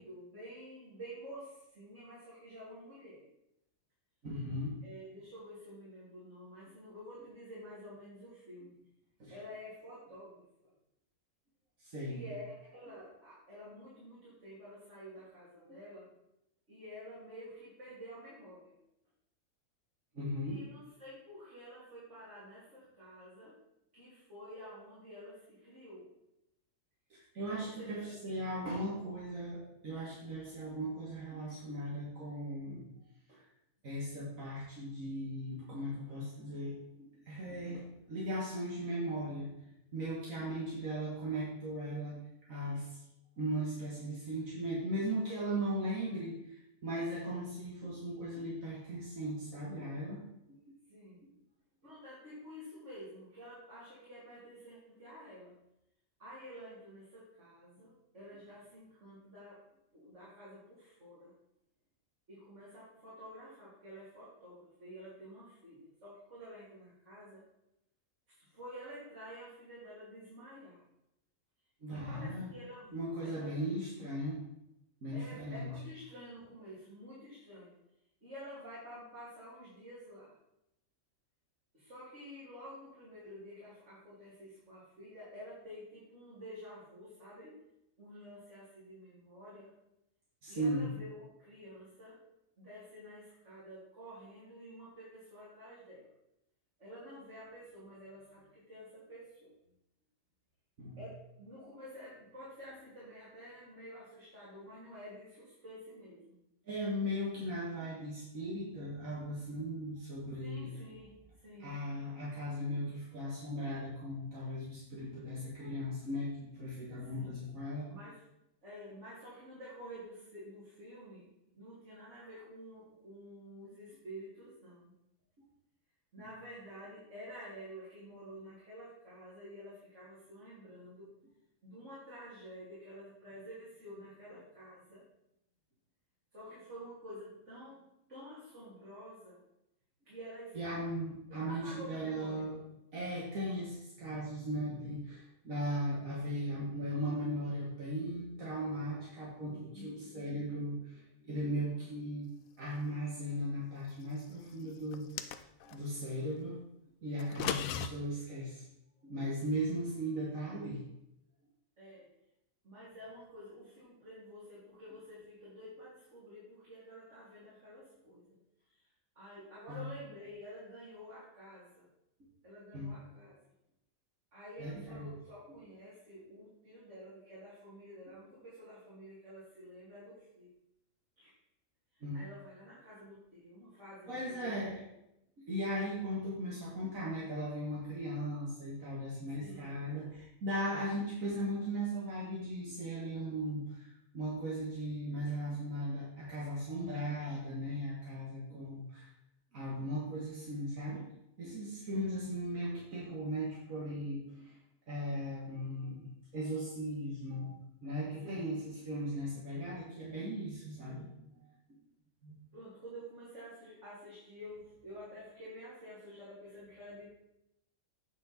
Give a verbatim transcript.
bem, bem mocinha, mas só que já é uma mulher. Uhum. É, deixa eu ver se eu me lembro o nome, mas eu vou te dizer mais ou menos o filme. Ela é fotógrafa. Sim. E ela, ela, muito, muito tempo, ela saiu da casa dela e ela meio que perdeu a memória. Uhum. E não sei por que ela foi parar nessa casa, que foi aonde ela se criou. Eu acho que deve ser alguma coisa, eu acho que deve ser alguma coisa relacionada com essa parte de, como é que eu posso dizer, é, ligações de memória. Meio que a mente dela conectou ela a uma espécie de sentimento, mesmo que ela não lembre, mas é como se fosse uma coisa ali pertencente, sabe, a ela? Sim. Pronto, é tipo isso mesmo, que ela acha que é pertencente a ela. Aí ela entra nessa casa, ela já se encanta da, da casa por fora e começa a fotografar, porque ela é fotógrafa e ela tem uma filha. Só que quando ela entra na casa, foi ela entrar e a filha dela desmaiar. E parece que ela. Uma coisa bem estranha. Bem é, é muito estranho no começo, muito estranho. E ela vai para passar uns dias lá. Só que logo no primeiro dia que acontece isso com a filha, ela tem tipo um déjà vu, sabe? Um lance assim de memória. Sim. E ela vê uma criança desce na escada correndo e uma pessoa atrás dela. Ela não vê a pessoa, mas ela sabe que tem essa pessoa. É, no começo é, pode ser assim também, até meio assustador, mas não é de suspense mesmo. É meio que na vibe espírita, algo assim, Sim, sobre sim, sim. a, a casa meio que ficou assombrada com talvez o espírito dessa criança, né? Que foi feita alguma Sim. coisa com ela. Mas, é, mas só que no decorrer do, ci- do filme não tinha nada a ver com, com os espíritos, não. Na verdade, era ela que morou naquela casa e ela ficava se lembrando de uma tragédia que ela presenciou naquela casa. Só que foi uma coisa tão, tão assombrosa que ela E a, esqueceu. a mente Apagou a memória. dela é, tem esses casos, né? De, da, haver uma memória bem traumática a ponto que o cérebro ele meio que armazena na parte mais profunda do, do cérebro e acaba que a pessoa esquece. Mas mesmo assim ainda tá ali. É, mas é uma coisa, o filme prende você porque você fica doido para descobrir porque é que ela tá vendo aquelas coisas. Aí, agora eu lembrei, ela ganhou a casa. Ela ganhou a casa. Aí ela Legal. só, só conhece o tio dela, que é da família dela. A única pessoa da família que ela se lembra é do filho. Aí ela Hum. vai lá na casa do tio, uma fazenda Pois que tem é, perto. e aí, quando tu começou a contar, né, que ela vem uma criança e tal, desce na Sim, escada, dá, a gente pensa muito nessa vibe de ser ali um, uma coisa de mais relacionada à casa assombrada, né, a casa com alguma coisa assim, sabe? Esses filmes, assim, meio que terror, né, tipo ali, é, um Exorcismo, né, que tem sim. esses filmes nessa pegada que é bem isso, sabe? Pronto, quando eu comecei a assi- assistir, eu, eu até fiquei meio assim, assustada, pensando que era de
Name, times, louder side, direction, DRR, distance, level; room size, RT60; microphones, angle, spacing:
voice 1, 0.0-3.2 4.8-8.7 9.3-10.7 12.1-16.2 16.7-18.7 20.4-23.6 23.9-26.1 27.5-28.2 50.9-51.2 51.8-55.6 56.2-59.6 59.9-61.3 62.3-67.4 68.3-70.8 71.9-73.7 75.1-77.8 78.2-80.4 81.7-87.6 88.0-89.7 90.5-92.2 92.6-96.1 96.8-99.5 101.0-106.4 110.4-111.8 117.0-117.4 117.9-118.2 118.6-121.3 121.5-124.9 126.1-131.1 131.6-135.0 136.3-139.4 140.0-140.6 141.3-142.4 161.8-162.1 162.6-168.4 168.7-168.8 169.1-171.8 172.4-173.4 174.3-180.5 181.2-181.3 181.9-184.8 189.4-190.1 208.2-208.5 212.5-217.1, equal, 60° right, -9 dB, 3.1 m, -50 dB
voice 2, 4.2-4.7 9.2-9.3 11.8-12.2 20.1-20.6 27.1-32.9 33.3-33.5 33.8-39.5 39.9-42.2 42.5-42.9 43.4-50.2 71.8-72.5 72.9-74.4 75.0-75.7 90.4-90.9 100.8-101.0 106.7-110.7 111.6-117.9 140.6-142.6 142.9-152.3 152.6-156.6 157.0-158.6 159.0-160.8 169.7-169.9 172.7-172.9 174.6-175.1 182.0-182.2 184.1-184.8 185.5-193.9 194.1-199.1 199.5-201.0 201.4-204.6 204.9-206.1 206.3-207.5 207.8-211.5 212.2-212.4, equal, 80° right, -6 dB, 2.2 m, -37 dB
sound 1, 154.9-155.8 157.2-157.9, left 9 dB, 90° left, 1.1 m, -36 dB
8.8 x 6.0 x 4.4 m, 0.83 s
omnidirectional pair, 1.4 m